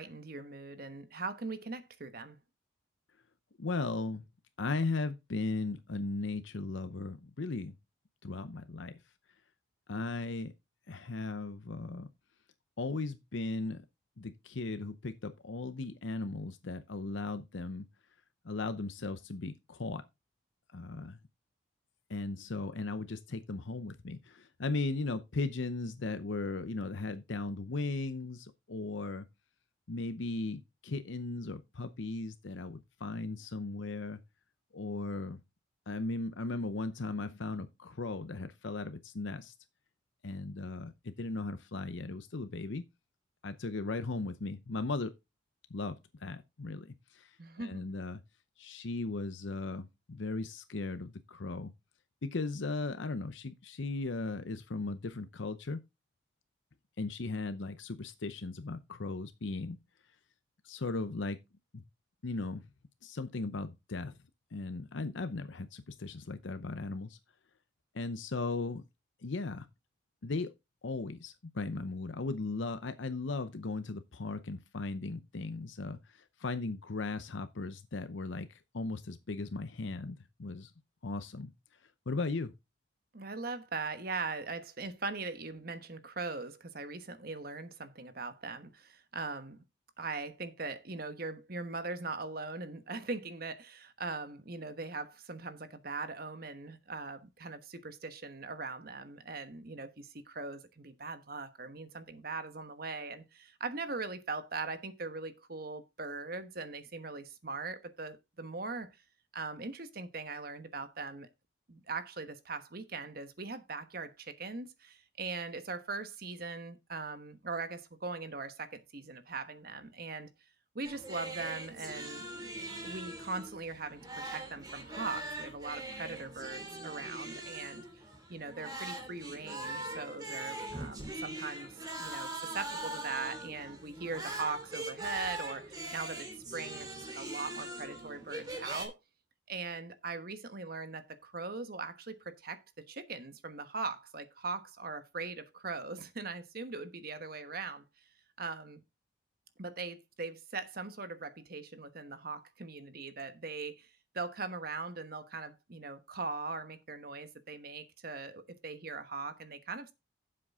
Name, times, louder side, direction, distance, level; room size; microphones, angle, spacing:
voice 1, 0.0-2.4 47.4-48.0 83.1-89.6 90.0-108.9 109.3-111.3 111.7-120.3 120.7-122.2 122.8-127.9 128.3-139.0 139.5-147.8 148.4-148.8 149.6-153.9 154.1-159.9, right 3 dB, 50° right, 1.2 m, -40 dB
voice 2, 3.6-4.2 4.6-7.8 8.2-8.9 9.9-10.5 10.9-12.1 12.8-13.8 14.2-17.9 18.4-20.0 20.7-21.2 22.1-29.2 29.9-34.2 34.7-35.4 35.9-39.5 40.2-42.8 43.4-45.1 45.7-48.2 48.6-51.7 52.2-55.8 57.0-59.8 60.6-61.4 61.7-61.8 62.2-62.6 63.0-64.1 64.5-67.2 67.9-68.8 69.2-69.7 70.2-70.5 70.8-80.7 81.0-81.5 82.1-82.5, left 3 dB, 70° left, 0.7 m, -37 dB
sound 1, 120.8-138.9, right 2 dB, 20° right, 2.6 m, -42 dB
9.7 x 7.6 x 3.6 m
head